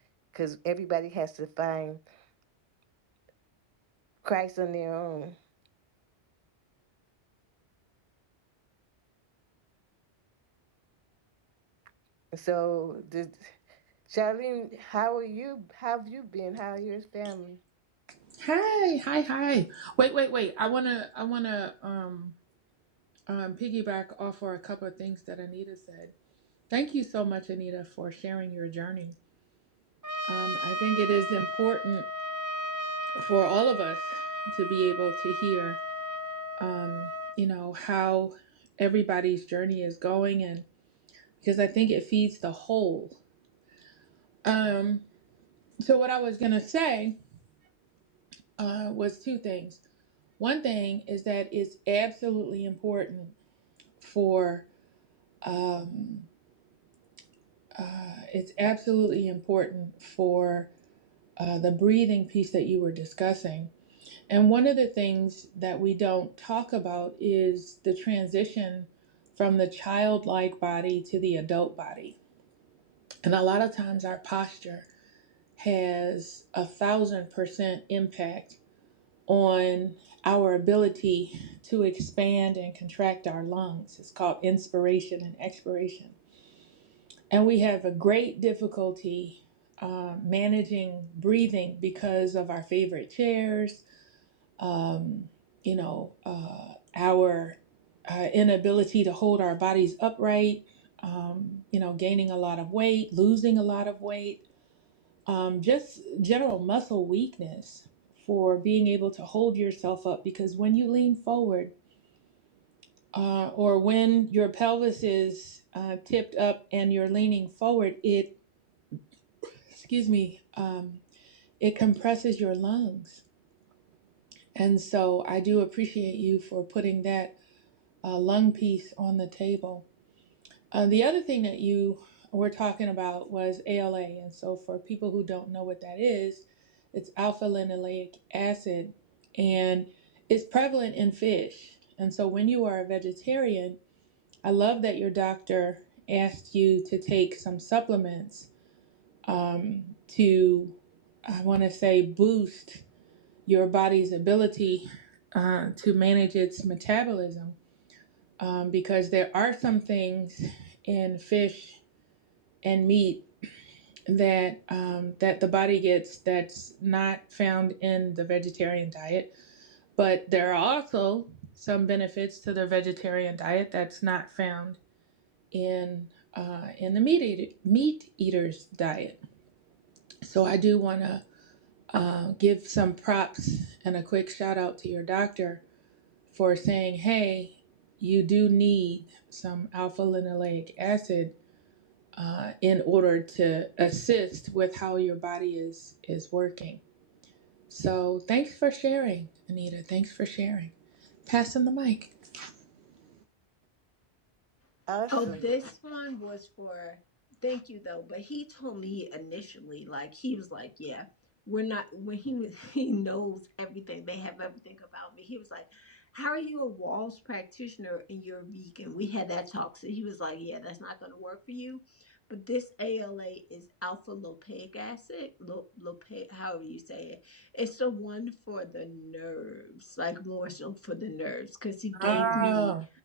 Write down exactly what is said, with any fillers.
because everybody has to find Christ on their own. So, did, Charlene, how are you? How have you been? How are your family? Hey, hi, hi. Wait, wait, wait. I wanna, I wanna, um, um, piggyback off for a couple of things that Anita said. Thank you so much, Anita, for sharing your journey. Um, I think it is important for all of us to be able to hear, um, you know, how everybody's journey is going, and because I think it feeds the whole. Um, so what I was gonna say uh, was two things. One thing is that it's absolutely important for um, uh, it's absolutely important for uh, the breathing piece that you were discussing. And one of the things that we don't talk about is the transition from the childlike body to the adult body. And a lot of times our posture has a thousand percent impact on our ability to expand and contract our lungs. It's called inspiration and expiration. And we have a great difficulty uh, managing breathing because of our favorite chairs, um, you know, uh, our uh, inability to hold our bodies upright, um, you know, gaining a lot of weight, losing a lot of weight, um, just general muscle weakness for being able to hold yourself up. Because when you lean forward, uh, or when your pelvis is uh, tipped up and you're leaning forward, it, excuse me, um, it compresses your lungs. And so I do appreciate you for putting that uh, lung piece on the table. Uh, the other thing that you were talking about was A L A. And so for people who don't know what that is, it's alpha-linoleic acid, and it's prevalent in fish. And so when you are a vegetarian, I love that your doctor asked you to take some supplements um, to, I want to say, boost your body's ability uh, to manage its metabolism. Um, because there are some things in fish and meat that um, that the body gets that's not found in the vegetarian diet. But there are also some benefits to the vegetarian diet that's not found in uh, in the meat eater, meat eater's diet. So I do want to uh, give some props and a quick shout out to your doctor for saying, hey, you do need some alpha-linoleic acid uh, in order to assist with how your body is is working. So thanks for sharing, Anita. Thanks for sharing. Passing the mic. Oh, Awesome. this one was for, thank you though, but he told me initially, like, he was like, yeah, we're not, when he was, he knows everything, they have everything about me. He was like, how are you a Walls practitioner and you're vegan? We had that talk. So he was like, yeah, that's not going to work for you. But this A L A is alpha-linoleic acid, lo, lope, however you say it. It's the one for the nerves, like more so for the nerves, because he gave me Oh,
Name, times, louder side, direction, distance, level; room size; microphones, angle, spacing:
voice 1, 0.3-2.2 4.2-5.4 12.3-13.5 14.1-17.6 204.9-205.4, right 9 dB, 55° right, 0.3 m, -32 dB
voice 2, 18.4-22.3 23.3-26.1 26.7-29.1 30.3-32.0 33.1-35.8 36.6-37.1 37.4-38.4 38.8-40.6 41.1-43.1 43.8-43.9 44.4-45.0 45.8-47.1 48.6-49.8 50.4-53.3 54.0-54.6 55.4-56.3 57.7-60.7 61.4-63.7 64.0-68.9 69.4-72.1 73.2-74.8 75.6-78.4 79.3-86.1 87.3-89.4 89.8-94.0 94.6-95.3 95.6-97.5 98.0-100.6 101.0-104.3 105.3-107.8 108.3-111.7 113.1-118.3 119.4-123.2 124.5-127.3 128.0-129.8 130.7-136.4 136.9-138.1 138.3-138.9 139.4-139.9 140.3-143.8 144.4-145.8 146.1-148.5 149.3-150.7 151.2-152.8 153.5-157.5 157.9-158.0 158.4-161.8 162.6-163.2 163.4-163.8 164.1-171.2 171.6-174.8 175.5-176.1 176.3-179.1 180.2-181.2 181.9-185.6 186.3-187.5 188.0-191.3 192.1-196.8 197.7-200.7 201.3-202.0 202.3-202.5 232.0-232.8, right 8 dB, 75° right, 0.9 m, -27 dB
Trumpet, 30.0-37.4, equal, 20° right, 0.7 m, -34 dB
voice 3, 205.1-207.0 207.4-211.1 211.5-232.7, left 2 dB, 15° left, 1.1 m, -36 dB
5.7 x 5.6 x 6.4 m
omnidirectional pair, 1.2 m